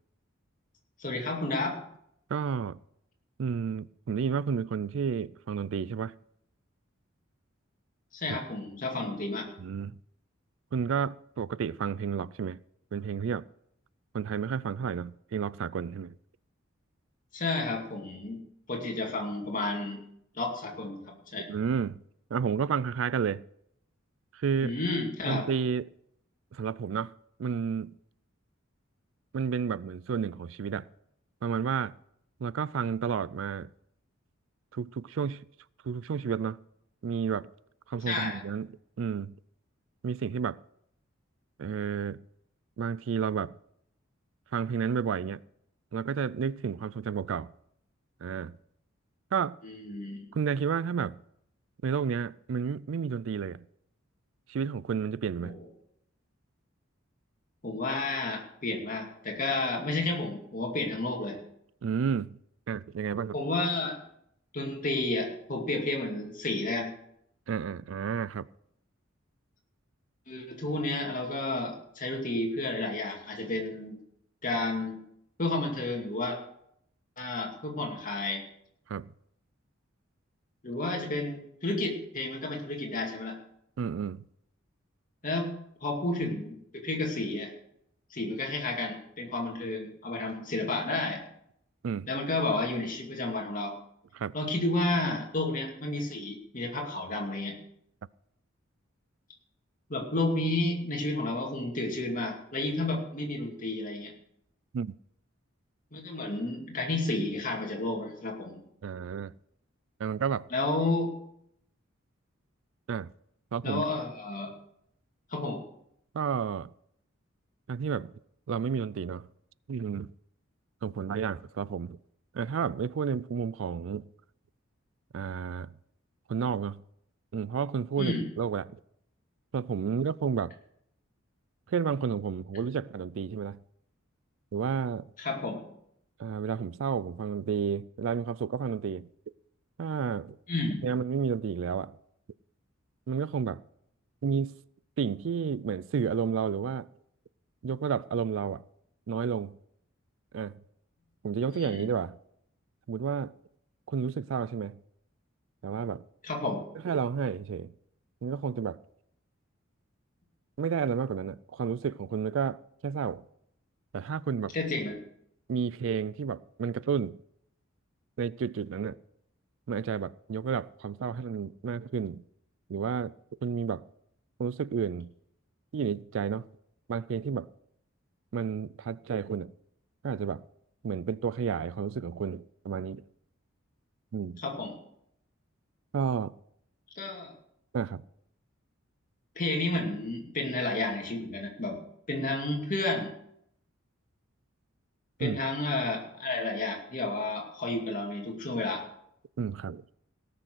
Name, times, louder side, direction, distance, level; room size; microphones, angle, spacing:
voice 1, 1.0-1.8 8.1-9.5 17.3-18.4 18.7-20.0 20.3-21.5 24.6-25.5 38.1-38.4 49.6-50.3 55.4-55.5 57.6-61.4 63.3-64.0 64.5-66.9 70.3-74.0 74.4-75.0 75.4-76.4 77.2-78.4 80.6-83.4 85.2-85.5 85.8-87.5 88.1-91.2 92.1-93.7 94.3-97.6 99.9-104.1 105.9-108.6 110.5-111.1 113.6-114.5 115.3-115.6 128.0-128.2 135.2-135.6 140.5-140.8 151.5-151.9 156.2-156.6 164.5-165.0 184.4-184.7 187.0-187.3 189.4-191.8 192.1-193.1 195.2-198.8, left 2 dB, 40° left, 2.5 m, -31 dB
voice 2, 2.3-2.8 3.4-6.1 8.3-8.4 9.6-10.0 10.7-12.6 12.9-13.4 14.1-16.1 21.5-22.0 22.3-23.4 24.3-24.8 25.3-25.9 26.5-27.1 27.4-27.9 29.3-30.9 31.4-31.9 32.4-33.7 34.7-35.5 35.8-36.6 37.0-37.5 37.9-38.7 39.0-39.3 40.0-40.6 41.6-42.2 42.8-43.6 44.5-45.4 45.9-47.5 48.2-48.5 49.3-49.6 50.3-51.2 51.8-53.6 54.5-55.6 61.8-62.3 62.7-63.4 67.5-68.5 78.9-79.1 83.8-84.2 91.8-92.1 94.1-94.3 104.7-104.9 108.8-109.3 110.0-110.5 112.9-113.1 113.5-113.8 116.1-116.7 117.7-118.1 118.5-119.3 119.7-120.1 120.8-122.0 122.3-124.0 125.1-125.7 126.3-126.8 127.3-128.8 129.5-130.5 131.7-133.6 134.5-135.1 136.2-139.1 139.8-140.4 140.8-141.9 143.1-143.6 144.2-144.6 145.0-146.9 147.6-148.6 149.1-149.6 150.3-150.5 151.2-152.1 152.9-153.3 153.9-154.8 155.6-156.0 156.8-157.7 158.2-158.8 160.6-163.2 163.9-164.6 165.5-167.2 168.2-169.0 169.7-172.2 172.7-173.1 173.4-173.8 174.4-175.1 175.7-176.4 176.9-177.5 178.3-179.5 180.0-180.4 180.8-183.0 184.1-184.4 185.9-186.3 187.7-188.0 195.2-195.4 199.4-199.8, right 6 dB, 70° right, 0.4 m, -31 dB
17.5 x 6.6 x 6.2 m
head